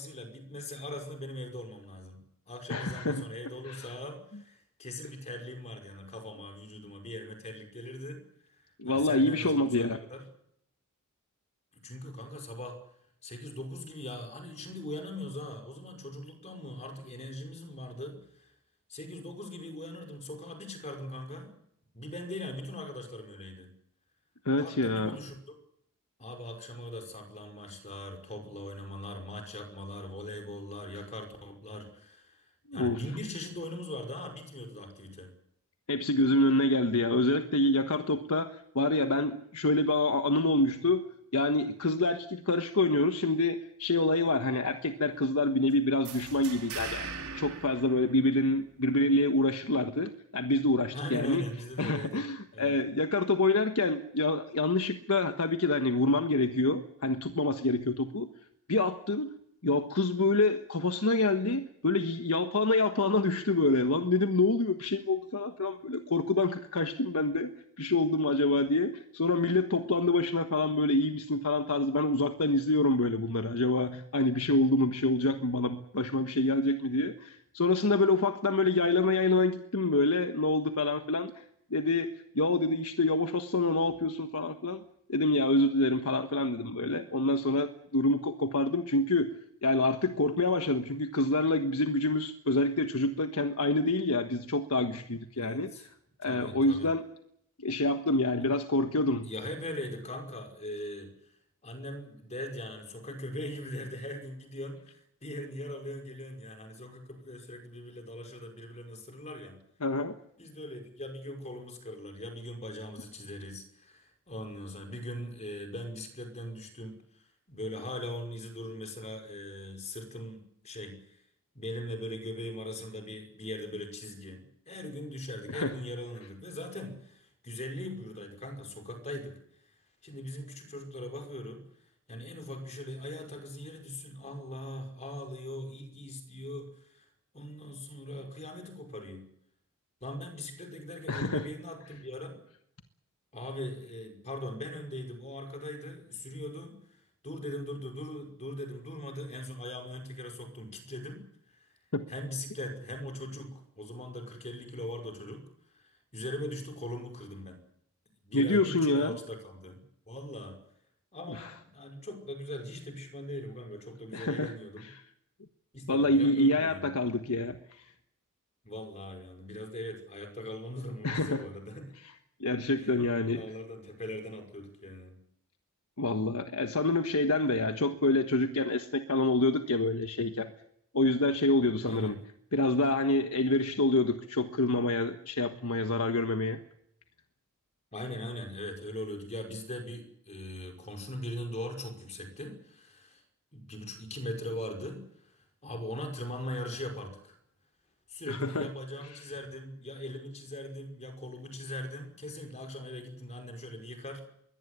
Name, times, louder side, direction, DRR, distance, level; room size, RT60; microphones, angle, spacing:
voice 1, 0.0-8.2 8.9-10.2 11.7-12.8 13.2-18.5 18.9-21.5 21.9-23.7 24.6-25.4 26.2-32.4 32.7-35.3 50.9-52.3 52.5-52.8 95.3-95.9 96.2-96.9 99.2-101.1 101.6-109.6 110.4-121.2 121.5-129.4 130.0-131.6 132.1-137.1 137.3-139.3 140.0-142.3 143.3-146.8 147.2-151.2 152.1-155.4 155.7-157.6 158.2-160.6 161.1-164.9 165.7-166.9 168.6-171.9 172.8-173.0 173.3-175.2 181.8-182.2 187.9-193.2 193.5-197.4 198.1-204.2, left 1 dB, 30° left, 5 dB, 5.5 m, -41 dB
voice 2, 2.7-3.3 3.7-3.9 8.8-10.0 24.4-25.2 32.7-33.0 35.9-41.0 41.3-47.1 47.3-51.4 51.8-58.3 58.7-59.3 59.6-67.5 67.8-81.4 81.7-84.8 85.1-89.3 89.6-95.7 96.2-97.0 97.6-99.3 109.8-110.2 125.5-125.7 141.1-141.5 151.9-152.0 158.3-159.2 161.3-161.5 164.1-164.5 165.9-167.8 171.0-171.5 172.4-173.4 176.0-180.5 180.9-182.2 182.5-186.6 198.3-198.7, left 2 dB, 80° left, 7 dB, 1.4 m, -27 dB
sound 1, 46.0-48.8, right 6 dB, 80° right, 4.5 m, -41 dB
22.5 x 18.0 x 8.4 m, 0.70 s
head